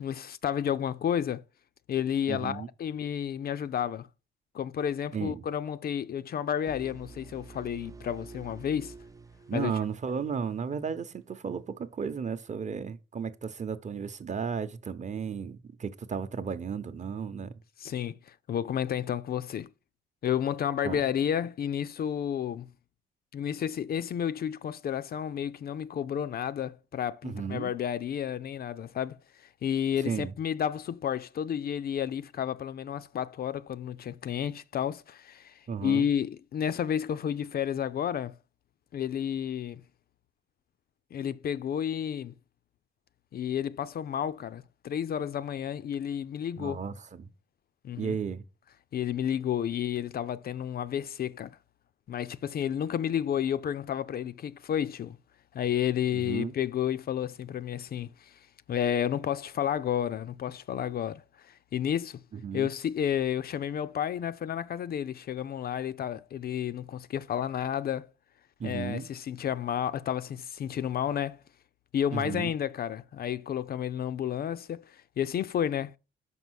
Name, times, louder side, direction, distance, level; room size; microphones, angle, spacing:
voice 1, 0.0-1.4 1.9-4.1 4.5-8.9 9.5-9.7 17.8-19.7 20.2-22.7 23.3-29.2 29.6-35.5 35.8-38.3 38.9-39.8 41.1-42.3 43.3-46.8 47.8-48.2 48.9-51.6 52.1-55.2 55.5-58.3 58.7-62.2 62.5-68.1 68.6-71.4 71.9-75.9, left 9 dB, 50° left, 0.5 m, -31 dB
voice 2, 2.3-2.7 5.1-5.4 9.5-17.5 20.8-21.0 27.2-27.7 30.0-30.3 35.7-36.1 46.6-47.3 48.0-48.4 56.1-56.5 62.3-62.7 68.6-69.1 72.1-72.5, right 6 dB, 35° right, 0.8 m, -34 dB
sound 1, 6.7-10.5, right 4 dB, 15° right, 0.3 m, -48 dB
5.4 x 5.4 x 6.2 m
cardioid pair, 90°, 20 cm